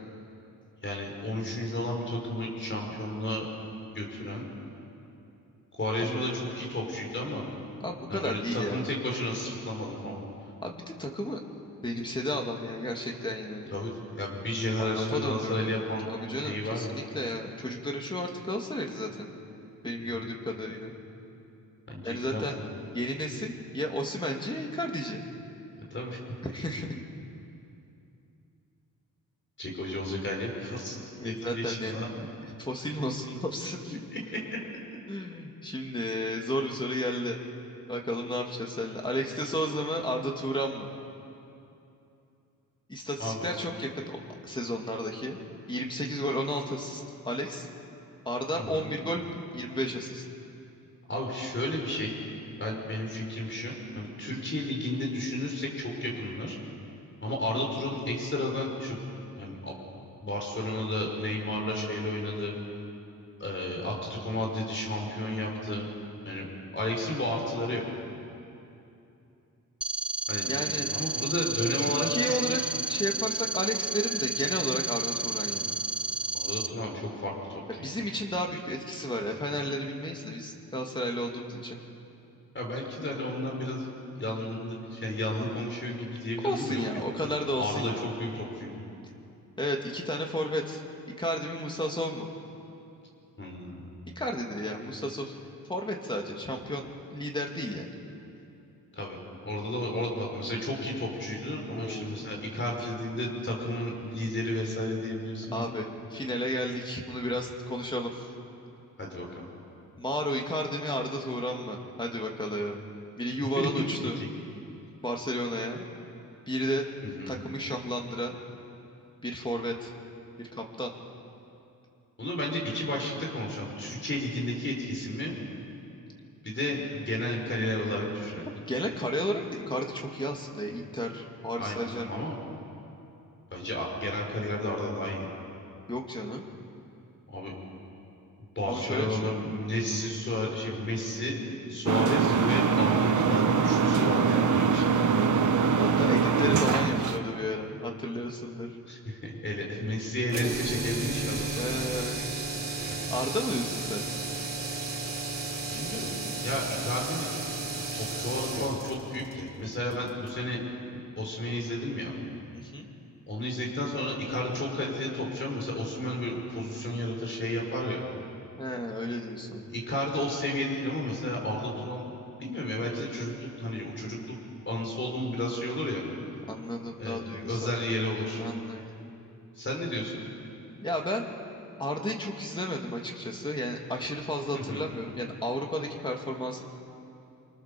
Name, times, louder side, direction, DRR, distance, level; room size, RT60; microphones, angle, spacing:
voice 1, 0.8-3.5 3.9-4.5 5.8-7.4 8.1-10.2 13.7-13.9 14.2-16.1 16.4-16.9 20.1-20.3 21.9-22.6 25.9-26.2 29.6-32.1 33.9-34.2 43.2-43.5 48.5-48.9 51.1-52.1 52.6-56.6 57.2-59.0 59.4-59.7 60.2-62.5 63.4-65.9 66.2-66.5 66.7-67.8 70.3-70.5 70.9-72.7 76.3-77.3 77.7-78.0 82.5-83.9 84.2-87.0 87.6-87.9 88.2-88.8 93.4-93.8 98.9-105.7 109.0-109.4 113.6-113.8 114.1-114.3 117.0-117.3 122.2-125.3 126.4-128.5 131.6-132.4 133.5-135.3 137.3-137.5 138.6-145.6 148.9-151.4 152.1-152.3 155.7-156.2 156.4-157.3 157.9-160.6 161.2-162.1 163.3-168.0 169.7-172.0 172.4-174.4 174.7-176.0 177.0-178.4 179.6-180.2 184.5-184.8, left 1 dB, 35° left, 0 dB, 5.8 m, -32 dB
voice 2, 7.8-8.8 10.6-11.4 11.8-13.7 14.8-19.1 19.8-20.9 22.0-22.5 22.9-25.2 26.4-27.0 31.2-32.0 32.6-33.9 35.1-37.4 37.9-40.9 42.9-45.4 45.7-47.7 48.2-49.2 49.5-50.2 70.4-70.9 71.8-72.6 72.9-75.7 77.8-81.8 86.4-88.0 89.6-90.8 91.2-92.3 94.1-95.4 95.7-96.9 97.1-97.9 101.7-102.2 105.5-108.3 110.0-112.8 113.2-114.2 115.0-115.8 116.5-116.8 117.3-118.4 119.2-119.9 120.4-120.9 128.6-132.2 135.9-136.4 138.7-139.3 145.8-148.7 151.6-152.4 153.1-154.0 162.5-162.9 168.6-169.6 176.5-177.7 178.4-179.1 180.8-181.2 181.8-186.6, equal, 15° left, 2 dB, 3.0 m, -33 dB
sound 1, 69.8-76.7, right 2 dB, 5° right, 0.7 m, -31 dB
sound 2, 141.9-147.2, right 6 dB, 65° right, 1.3 m, -23 dB
sound 3, 150.3-160.4, right 3 dB, 30° right, 4.0 m, -34 dB
27.0 x 25.5 x 7.2 m, 2.7 s
cardioid pair, 100°, 33 cm